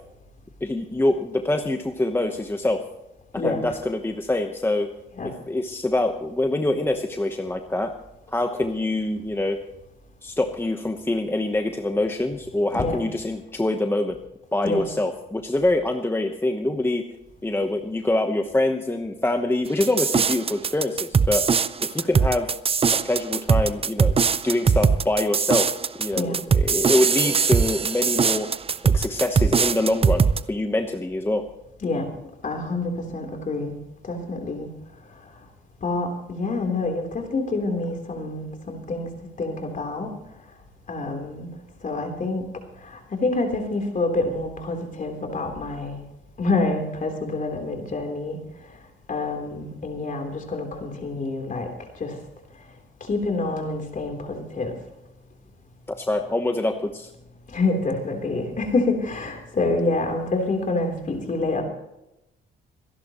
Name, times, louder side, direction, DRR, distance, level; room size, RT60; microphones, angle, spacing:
voice 1, 0.6-2.8 3.4-4.9 5.2-7.9 8.3-9.6 10.2-14.2 14.5-17.0 17.4-21.4 21.8-22.5 22.9-24.1 24.4-25.7 26.0-28.5 28.8-31.4 56.0-57.1, left 2 dB, 10° left, 5 dB, 1.0 m, -25 dB
sound 1, 19.8-30.4, right 6 dB, 30° right, 0.6 m, -21 dB
voice 2, 32.4-33.7 34.1-34.7 35.8-39.1 39.4-40.1 40.9-41.5 41.8-42.4 42.8-46.0 46.4-48.4 49.1-51.7 52.0-52.2 53.1-54.7 57.5-61.6, left 3 dB, 40° left, 3 dB, 3.6 m, -27 dB
26.0 x 11.0 x 3.0 m, 0.91 s
cardioid pair, 90°, 20 cm